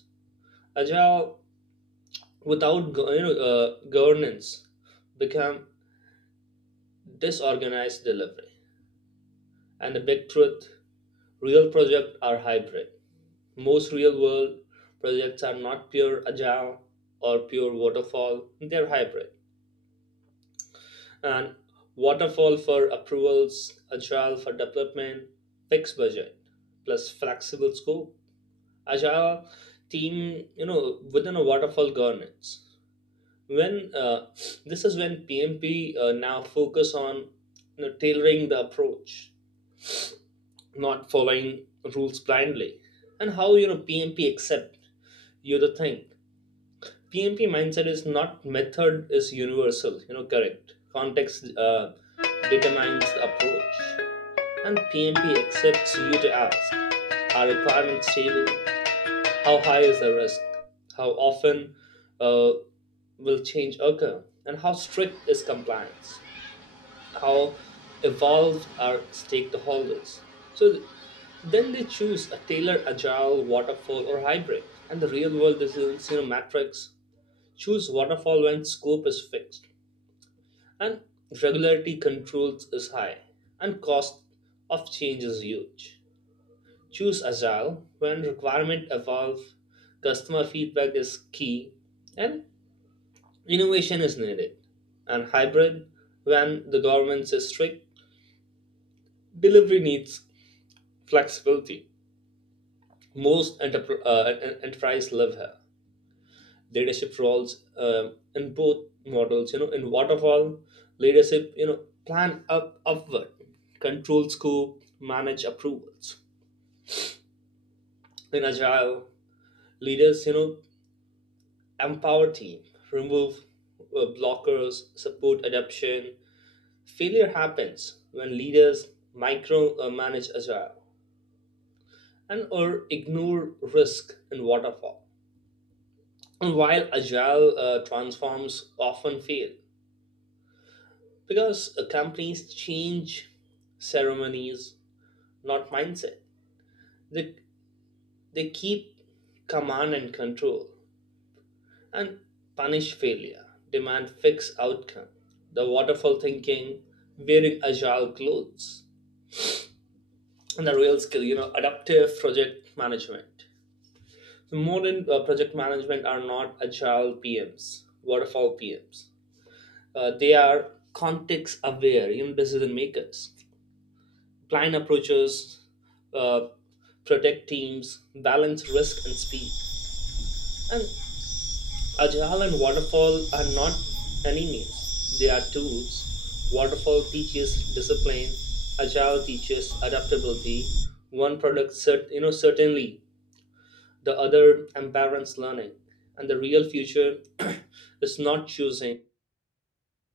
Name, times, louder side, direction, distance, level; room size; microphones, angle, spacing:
voice 1, 0.8-1.3 2.5-4.6 5.2-5.6 7.2-8.3 9.8-10.6 11.4-12.9 13.6-14.5 15.0-16.8 17.2-19.2 20.9-21.5 22.0-25.2 25.7-26.3 26.9-28.0 28.9-29.4 29.9-32.6 33.5-37.3 37.8-39.2 39.8-40.1 40.8-41.6 41.8-42.7 43.2-44.7 45.4-46.0 46.8-50.5 50.9-51.9 52.5-53.9 54.6-56.7 57.3-58.6 59.4-60.4 61.0-61.7 62.2-62.6 63.2-66.2 67.1-67.6 68.0-70.2 70.6-70.8 71.4-74.6 74.9-76.9 77.6-79.4 80.8-81.0 81.3-83.1 83.6-84.1 84.7-85.9 86.9-89.4 90.0-91.7 92.2-92.4 93.5-94.5 95.1-95.8 96.3-97.7 99.3-100.2 101.1-101.8 103.2-105.5 106.7-110.6 111.0-111.8 112.1-113.3 113.8-114.7 115.0-116.1 116.9-117.1 118.3-119.0 119.8-120.5 121.8-122.6 122.9-123.4 123.9-126.1 127.0-128.8 129.2-130.7 132.3-134.0 134.3-134.9 136.4-139.5 141.3-143.2 143.8-144.7 145.4-146.1 147.1-147.3 148.4-148.8 149.5-150.6 151.9-152.1 152.6-153.3 153.7-155.0 155.5-156.8 157.2-158.8 159.3-159.7 160.5-163.2 164.5-167.8 168.1-169.0 169.9-170.7 170.9-173.3 174.5-175.5 176.1-176.5 177.1-179.5 180.7-180.9 182.0-183.8 184.2-184.8 185.1-186.0 186.5-188.3 188.8-190.7 191.1-192.9 194.1-195.7 196.2-197.6 198.0-198.9, right 1 dB, 30° right, 0.4 m, -24 dB
sound 1, 52.2-60.6, left 5 dB, 80° left, 0.4 m, -26 dB
sound 2, 64.8-76.3, right 1 dB, 10° right, 1.2 m, -47 dB
sound 3, 178.6-190.8, equal, 45° right, 2.0 m, -29 dB
3.9 x 2.1 x 4.3 m
head